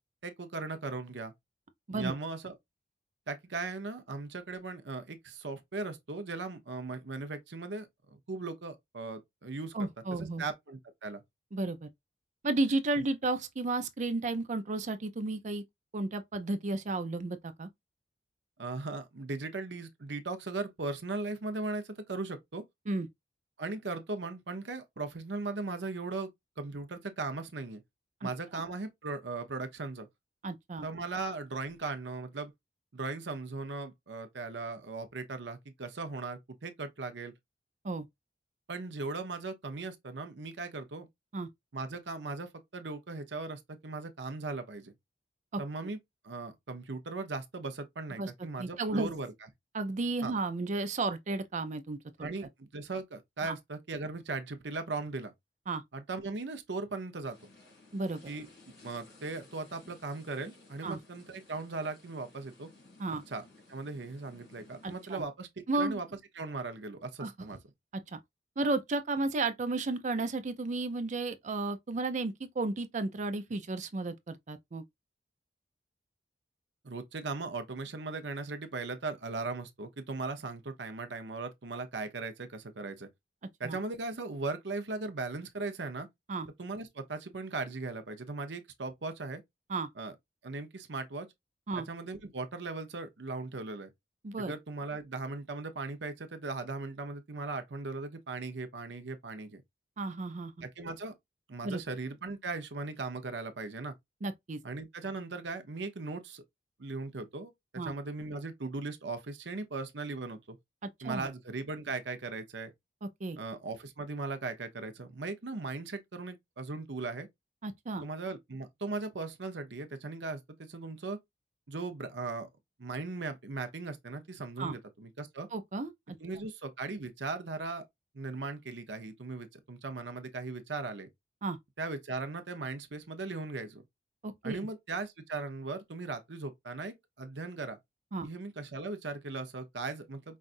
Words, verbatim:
काही करणं करून घ्या. या बरोबर. मग असं का की काय आहे ना, आमच्याकडे पण अ, एक सॉफ्टवेअर असतो ज्याला अ, मॅ मॅन्युफॅक्चरिंगमध्ये खूप लोकं अ, यूज हो, करतात. हो, त्याचं हो. सॅप म्हणतात त्याला. बरोबर. मग डिजिटल डिटॉक्स किंवा स्क्रीन टाईम कंट्रोलसाठी तुम्ही काही कोणत्या पद्धती अशा अवलंबता का? अ, हां, डिजिटल डिस डिटॉक्स अगर पर्सनल लाईफमध्ये म्हणायचं तर करू शकतो. हं. आणि करतो पण. पण काय प्रोफेशनलमध्ये माझं एवढं कॉम्प्युटरचं कामच नाहीये. माझं अच्छा, काम आहे प्रो अ, प्रोडक्शनचं. अच्छा. तर मला ड्रॉइंग काढणं, मतलब ड्रॉइंग समजवणं अ, त्याला ऑपरेटरला, की कसं होणार, कुठे कट लागेल. हो. पण जेवढं माझं कमी असतं ना, मी काय करतो, हां. माझं काम माझं फक्त डोकं ह्याच्यावर असतं, की माझं काम झालं पाहिजे. तर मग ओके. मी अ, कॉम्प्युटरवर जास्त बसत पण नाही, का बसत की नाही. माझं फ्लोर तेवढंच. वर्क आहे. अगदी हां. हां, म्हणजे सॉर्टेड काम आहे तुमचं आणि थोडक्यात. जसं क काय हां, असतं, की अगर मी ChatGPTला प्रॉम्प्ट दिला. हां. आता मग मी ना स्टोअरपर्यंत जातो, बरोबर. की मग ते तो आता आपलं काम करेल आणि मग हां, नंतर एक राउंड झाला, की मी वापस येतो. हां. अच्छा, त्याच्यामध्ये हे, हे सांगितलंय का? तर मग त्याला अच्छा. वापस टिक केलं आणि मग वापस एक राउंड मारायला गेलो. असं अह, असतं माझं. अच्छा. मग रोजच्या कामाचे ऑटोमेशन करण्यासाठी तुम्ही म्हणजे अ, तुम्हाला नेमकी कोणती तंत्र आणि फीचर्स मदत करतात मग? रोजचे कामं ऑटोमेशनमध्ये करण्यासाठी पहिलं तर अलार्म असतो, की तुम्हाला सांगतो टाईमा-टाईमावर तुम्हाला काय करायचंय, कसं करायचंय. अच्छा. त्याच्यामध्ये काय असं वर्क लाईफला अगर बॅलन्स करायचं आहे ना, हां, तर तुम्हाला स्वतःची पण काळजी घ्यायला पाहिजे. तर माझी एक स्टॉपवॉच आहे. हां, अ, नेमकी स्मार्टवॉच. हां. त्याच्यामध्ये मी वॉटर लेव्हलचं लावून ठेवलेलं आहे. बरं. अगर तुम्हाला दहा मिनिटामध्ये पाणी प्यायचं तर दहा दहा मिनिटामध्ये ती मला आठवण दिलं होतं, की पाणी घे, पाणी घे, पाणी घे. हां, हां, हां, हां. का की माझं माझं बरोबर. शरीर पण त्या हिशोबाने कामं करायला पाहिजे ना. नक्कीच. आणि त्याच्यानंतर काय, मी एक नोट्स लिहून ठेवतो. हां. त्याच्यामध्ये मी माझी टू डू लिस्ट ऑफिसची आणि पर्सनली बनवतो, की अच्छा. मला आज घरी पण काय-काय करायचंय. ओके. अ, ऑफिसमध्ये मला काय-काय करायचं. मग एक ना माइंडसेट करून एक अजून टूल आहे. अच्छा. तो माझा म तो माझ्या पर्सनलसाठी आहे. त्याच्याने काय असतं, त्याचं तुमचं जो ब्र अ, माइंड मॅप मॅपिंग असते ना, ती समजून हां. घेता तुम्ही. कसं, हो का? की तुम्ही अच्छा. जो सकाळी विचारधारा निर्माण केली काही, तुम्ही विचा तुमच्या मनामध्ये काही विचार आले. हां. त्या विचारांना त्या माइंड स्पेसमध्ये लिहून घ्यायचं. ओके. आणि मग त्याच विचारांवर तुम्ही रात्री झोपताना एक अध्ययन करा, हां. की हे मी कशाला विचार केला असं? काय ज मतलब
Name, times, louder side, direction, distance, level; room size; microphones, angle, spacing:
voice 1, 0.2-1.3 2.0-2.5 3.3-11.2 18.6-22.6 23.6-26.3 26.6-27.8 28.2-30.1 30.8-32.5 32.9-37.3 38.7-41.1 41.7-44.9 45.6-46.0 46.2-49.3 50.2-50.3 52.2-55.3 55.9-57.4 58.3-58.5 58.8-62.7 63.3-66.1 66.4-67.6 76.8-83.1 83.6-86.1 86.6-89.4 90.0-90.1 90.4-91.3 91.7-93.9 94.4-99.6 100.6-101.1 101.5-103.9 104.6-106.4 106.8-107.5 107.8-110.6 111.0-112.7 113.4-117.3 118.0-121.2 121.7-122.5 122.8-125.5 126.2-127.8 128.1-131.1 131.8-133.8 134.4-137.8 138.2-140.4, right 3 dB, 90° right, 0.9 m, -38 dB
voice 2, 9.7-10.4 11.5-11.9 12.4-15.6 15.9-17.7 22.9-23.1 28.2-28.3 30.4-30.9 37.8-38.1 41.3-41.5 45.5-45.6 48.2-48.3 48.6-49.1 49.7-52.3 53.4-53.6 55.7-55.8 57.9-58.3 60.8-61.0 63.0-63.2 64.8-65.2 65.7-66.0 67.2-67.5 67.9-68.2 68.6-74.8 83.6-83.8 86.3-86.5 89.7-89.9 91.7-91.9 94.2-94.5 100.0-100.7 101.6-101.8 104.2-104.6 107.8-107.9 111.0-111.3 113.0-113.4 117.6-118.0 124.6-124.7 125.5-126.2 131.4-131.6 134.2-134.6 138.1-138.3, right 2 dB, 45° right, 0.5 m, -33 dB
sound 1, 57.2-65.2, left 2 dB, 70° left, 2.8 m, -58 dB
5.4 x 2.4 x 2.6 m
head